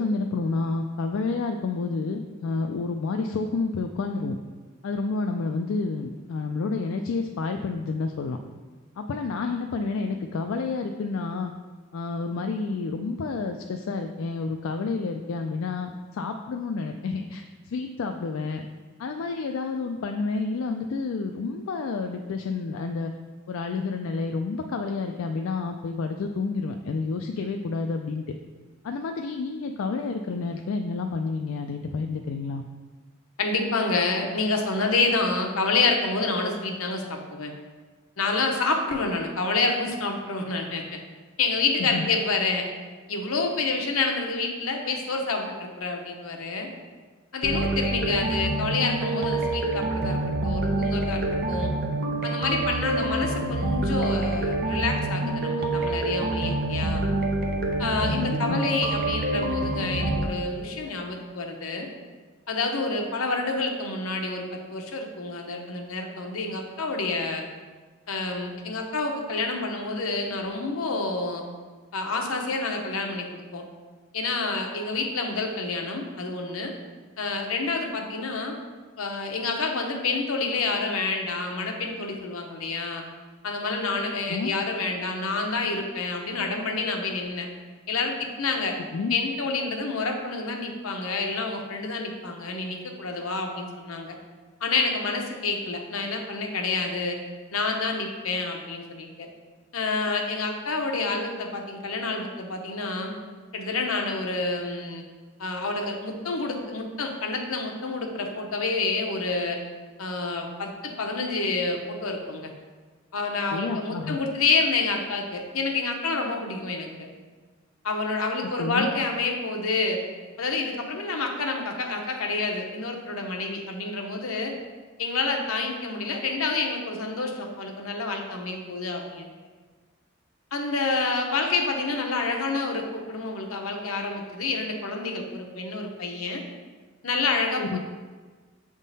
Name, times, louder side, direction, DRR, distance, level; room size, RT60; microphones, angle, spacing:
voice 1, 0.0-4.4 4.8-8.4 9.0-11.5 11.9-18.7 19.0-23.1 23.5-28.2 28.8-32.6 41.8-42.1 58.1-58.7 84.3-84.5 88.9-89.2 113.5-114.2 118.6-118.9 137.6-137.8, left 4 dB, 70° left, 5 dB, 0.3 m, -29 dB
voice 2, 33.4-37.5 38.2-41.0 41.4-42.6 43.1-46.7 47.3-51.7 52.2-57.0 57.8-61.9 62.5-67.4 68.1-71.4 71.9-73.6 74.1-76.7 77.2-78.6 79.0-83.0 83.4-87.5 87.9-88.8 89.1-94.2 94.6-97.2 97.5-99.3 99.7-103.1 103.5-105.0 105.4-109.6 110.0-112.5 113.1-117.1 117.8-120.0 120.4-124.5 125.0-129.3 130.5-136.4 137.0-137.8, left 3 dB, 85° left, 3 dB, 0.9 m, -28 dB
sound 1, 47.4-60.2, right 2 dB, 50° right, 0.8 m, -27 dB
7.2 x 3.7 x 4.0 m, 1.4 s
head